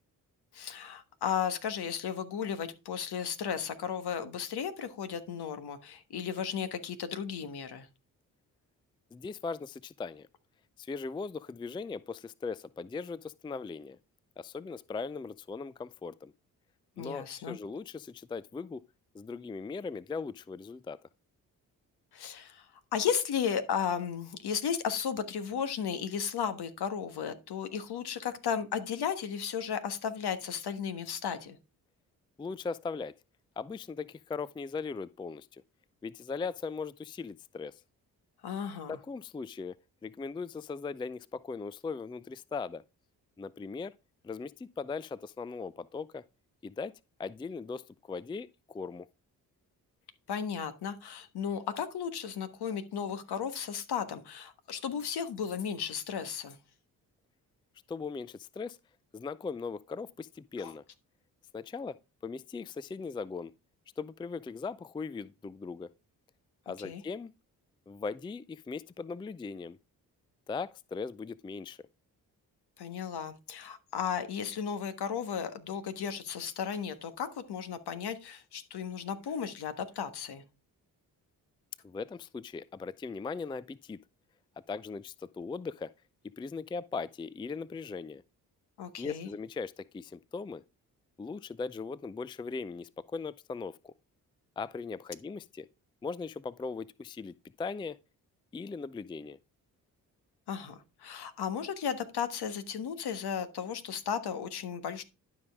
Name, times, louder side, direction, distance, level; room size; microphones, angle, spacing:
voice 1, 0.5-7.9 17.0-17.6 22.1-31.6 38.4-39.0 50.3-56.6 60.6-60.7 66.8-67.0 72.8-80.4 88.8-89.3 100.5-105.0, left 7 dB, 65° left, 1.4 m, -35 dB
voice 2, 9.1-10.3 10.8-14.0 14.4-16.3 17.0-18.8 19.1-21.0 32.4-33.2 33.6-35.6 36.0-37.8 38.9-39.8 40.0-42.8 43.4-43.9 44.2-46.2 46.6-46.9 47.2-49.1 57.9-58.8 59.1-60.8 61.5-63.5 64.0-65.9 66.7-67.3 67.9-69.8 70.5-71.8 81.8-84.0 84.7-85.9 86.4-88.2 89.0-90.6 91.2-93.9 94.6-95.7 96.0-98.0 98.5-99.4, left 4 dB, 10° left, 0.4 m, -39 dB
12.0 x 5.3 x 3.5 m
hypercardioid pair, 45°, 41 cm